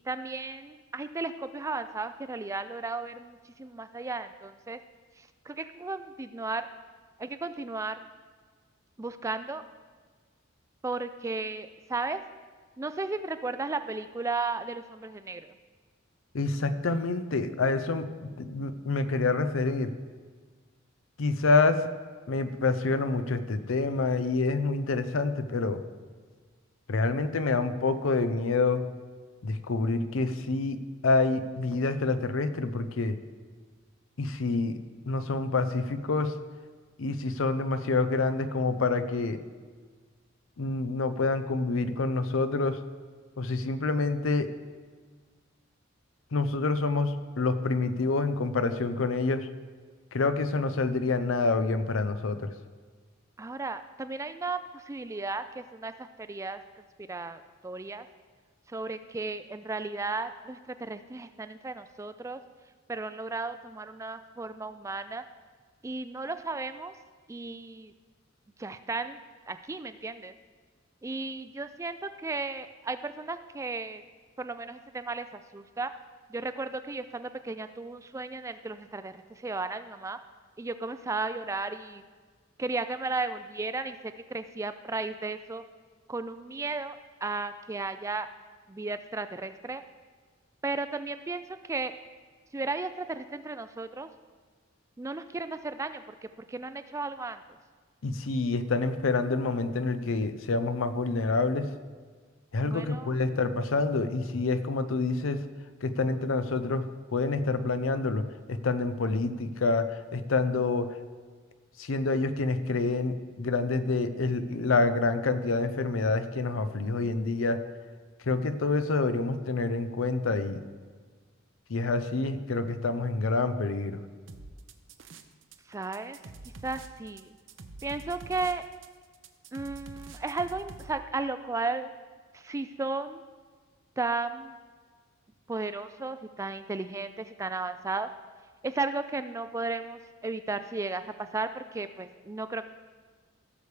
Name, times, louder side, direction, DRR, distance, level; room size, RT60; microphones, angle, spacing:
voice 1, 0.1-4.8 5.5-6.7 7.2-8.0 9.0-9.6 10.8-12.2 12.8-15.5 53.4-56.6 57.0-58.1 58.7-62.4 62.9-65.2 65.8-66.9 67.3-67.9 68.6-69.2 69.5-70.3 71.0-74.0 74.4-75.9 76.3-80.2 80.6-82.0 82.6-85.6 86.1-87.0 87.2-88.3 88.7-89.8 90.6-91.4 91.7-91.9 92.5-94.1 95.0-96.0 96.5-97.4 102.6-103.1 125.7-126.2 126.6-127.3 127.8-128.6 129.5-131.9 132.3-133.2 134.0-134.5 135.5-138.1 138.6-142.7, right 3 dB, 15° right, 11 dB, 0.3 m, -34 dB
voice 2, 16.3-18.1 18.4-19.9 21.2-21.8 22.3-25.8 26.9-28.8 29.4-30.8 31.0-33.2 34.2-34.8 35.1-36.3 37.0-39.4 40.6-42.8 43.4-44.5 46.3-49.5 50.1-52.5 98.0-101.7 102.5-105.4 105.8-106.8 107.1-108.2 108.5-110.9 111.8-117.6 118.3-120.6 121.7-124.0, left 3 dB, 90° left, 11 dB, 0.6 m, -27 dB
sound 1, 124.3-125.6 125.8-130.9, right 3 dB, 70° right, 0.7 m, -46 dB
16.0 x 6.8 x 3.3 m, 1.5 s
head